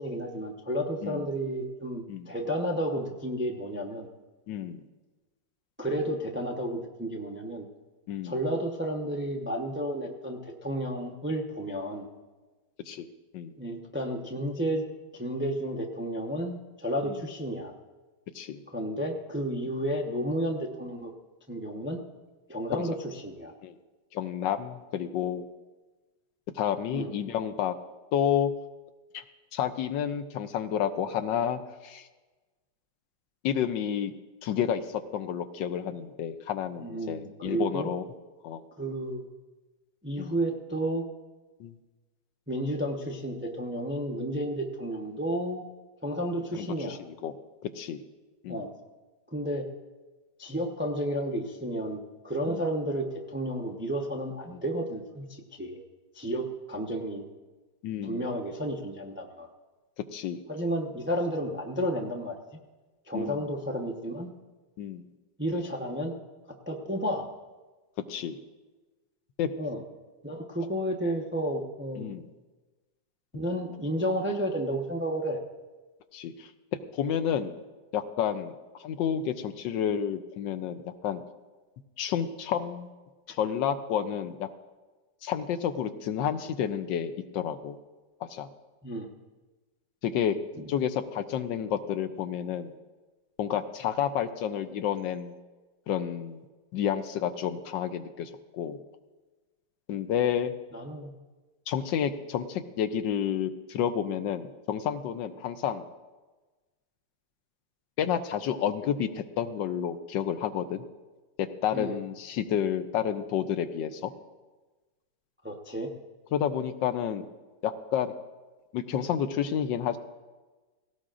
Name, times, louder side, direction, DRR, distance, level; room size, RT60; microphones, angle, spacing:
voice 1, 0.0-4.1 5.8-7.6 8.2-12.1 13.6-14.8 15.1-17.7 18.7-21.1 21.5-22.0 22.5-23.5 26.9-27.1 36.8-37.9 38.8-39.3 40.0-41.0 42.5-45.6 46.0-47.0 48.5-48.7 49.3-49.7 50.4-52.0 52.2-55.8 56.1-57.2 58.0-59.5 60.5-62.4 63.1-64.3 65.4-66.1 66.7-67.3 69.6-69.8 70.2-72.2 73.3-75.4 83.3-83.4 88.8-89.1 90.6-90.7 100.7-101.2 111.7-112.0 115.4-115.9, right 1 dB, 10° right, 2 dB, 0.5 m, -32 dB
voice 2, 4.5-4.8 8.1-8.4 12.9-13.1 13.3-13.5 17.1-17.2 18.3-18.6 22.7-22.8 23.6-23.7 24.1-25.5 26.5-27.7 28.1-28.5 29.1-29.2 29.5-32.1 33.4-34.1 34.4-38.0 38.4-38.6 40.2-40.3 41.6-41.7 46.5-47.3 47.6-48.0 48.4-48.6 52.5-52.6 57.8-58.2 60.1-60.4 63.1-63.4 64.8-65.0 68.1-68.4 69.4-69.5 72.0-72.2 76.1-76.5 76.9-77.5 77.9-78.5 78.8-81.2 82.0-82.9 83.3-84.5 85.2-87.8 88.3-88.5 90.0-90.4 90.7-92.7 93.4-95.4 95.9-96.4 96.7-98.8 99.9-100.5 101.7-105.8 108.0-110.8 111.4-114.1 116.3-117.3 117.6-118.1 118.7-120.0, left 9 dB, 75° left, 9 dB, 1.4 m, -30 dB
17.5 x 17.5 x 2.5 m, 1.2 s
omnidirectional pair, 2.0 m